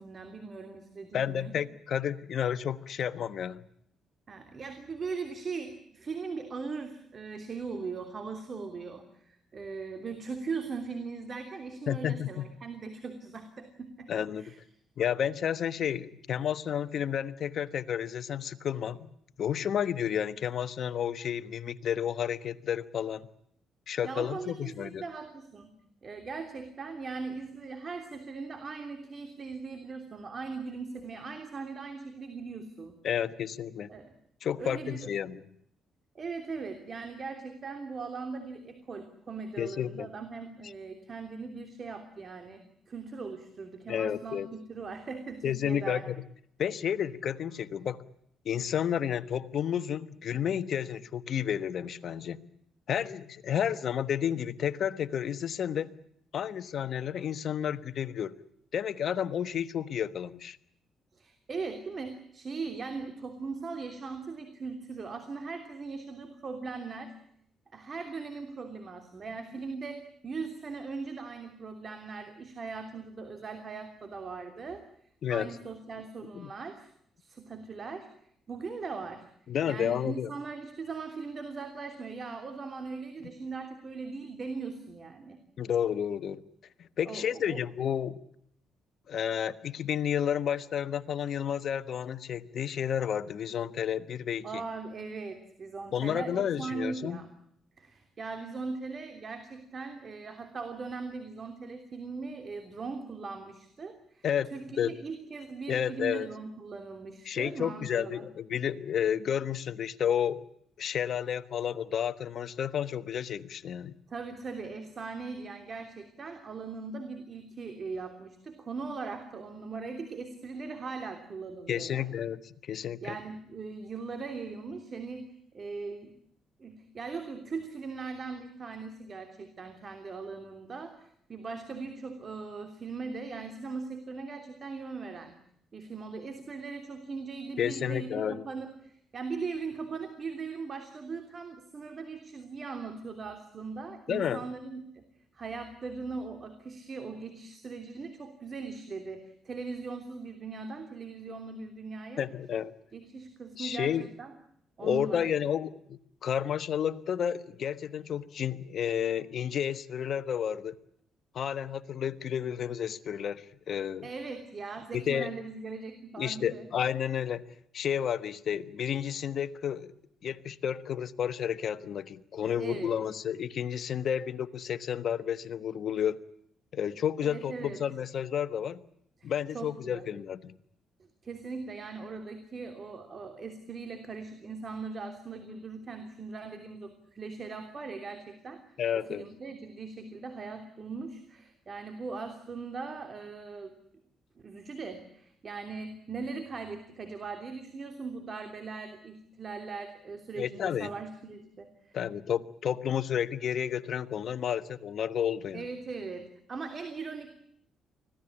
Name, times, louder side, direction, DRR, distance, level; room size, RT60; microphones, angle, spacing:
voice 1, 0.0-1.6 4.3-14.1 14.4-14.6 24.0-25.7 26.0-33.0 33.9-34.1 34.6-35.1 36.1-46.0 61.1-67.1 67.7-74.8 75.3-76.9 77.2-78.1 78.5-79.3 79.7-85.4 87.0-87.6 94.4-97.3 97.8-108.3 114.1-122.1 123.0-126.1 126.6-135.3 135.7-145.0 145.3-152.2 152.9-154.3 154.8-155.5 164.0-166.7 172.6-172.9 177.2-177.8 179.2-180.0 181.2-193.7 194.4-202.0 205.5-207.4, right 4 dB, 40° right, 7 dB, 3.1 m, -40 dB
voice 2, 1.1-3.6 11.9-12.5 14.1-14.4 15.0-23.3 23.9-25.0 33.0-33.9 34.4-35.4 39.6-40.1 43.9-44.5 45.4-46.2 46.6-48.0 48.4-52.4 52.9-55.9 56.3-58.3 58.7-60.6 75.2-75.5 76.3-76.5 79.5-80.3 85.6-86.4 86.8-88.2 89.1-94.6 95.9-97.2 104.2-104.5 104.8-105.0 105.7-106.3 107.2-110.5 110.8-113.9 121.7-123.2 137.6-138.4 144.1-144.4 152.2-152.7 153.6-154.1 154.8-160.7 161.3-164.1 164.9-165.3 166.2-167.5 167.7-169.9 170.2-176.2 176.7-178.8 179.2-180.5 188.8-189.2 200.4-200.9 201.9-205.7, left 9 dB, 60° left, 12 dB, 1.3 m, -31 dB
25.0 x 17.5 x 10.0 m, 0.71 s
cardioid pair, 90°, 0 cm